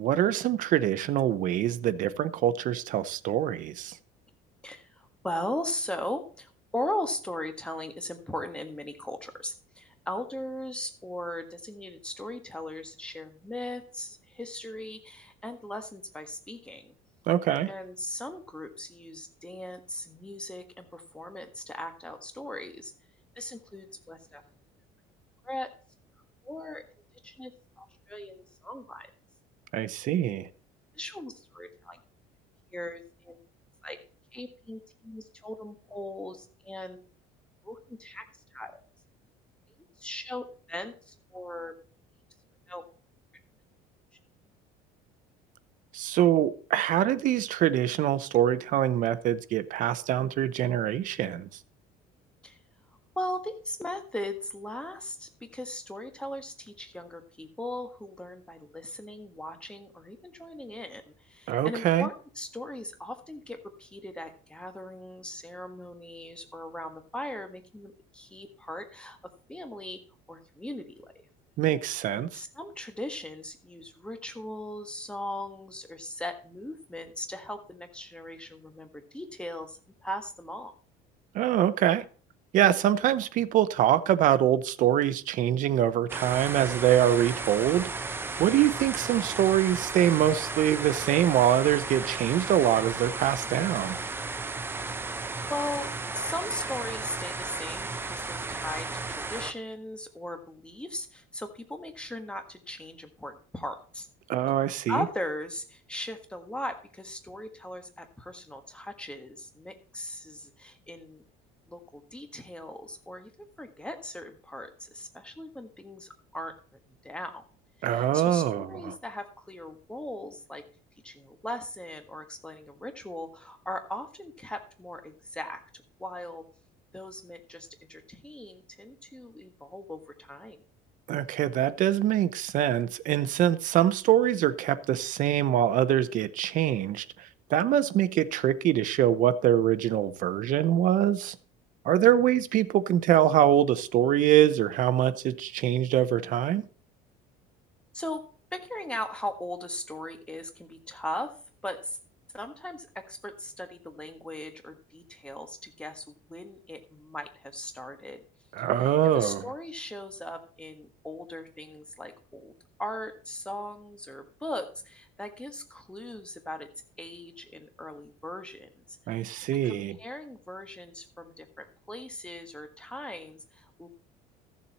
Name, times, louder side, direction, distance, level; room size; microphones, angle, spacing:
voice 1, 0.0-4.0 17.3-17.7 29.7-30.5 45.9-51.5 61.5-62.1 71.6-72.4 81.3-82.0 82.5-94.0 104.3-105.0 117.8-119.0 131.1-141.4 141.8-146.6 158.5-159.4 169.1-169.9, right 11 dB, 55° right, 0.8 m, -24 dB
voice 2, 4.6-16.9 17.7-22.9 23.3-24.4 25.4-25.7 26.4-26.8 27.2-27.5 27.8-29.1 30.9-32.0 32.7-33.4 33.8-34.0 34.3-37.0 37.6-38.2 38.5-38.8 40.0-41.7 42.7-42.8 52.4-52.6 53.2-69.2 69.5-70.0 70.3-71.1 72.2-80.7 95.5-104.1 104.9-111.2 111.7-116.5 117.0-117.4 117.9-120.6 121.0-125.6 126.0-126.4 126.9-130.6 141.9-142.1 147.9-148.2 148.5-151.4 151.6-152.0 152.3-158.2 159.1-162.5 162.8-166.7 167.0-169.0 169.2-173.9, left 1 dB, 5° left, 1.5 m, -38 dB
sound 1, 86.1-99.5, right 3 dB, 15° right, 0.7 m, -34 dB
13.5 x 7.4 x 4.2 m
cardioid pair, 125°, 16 cm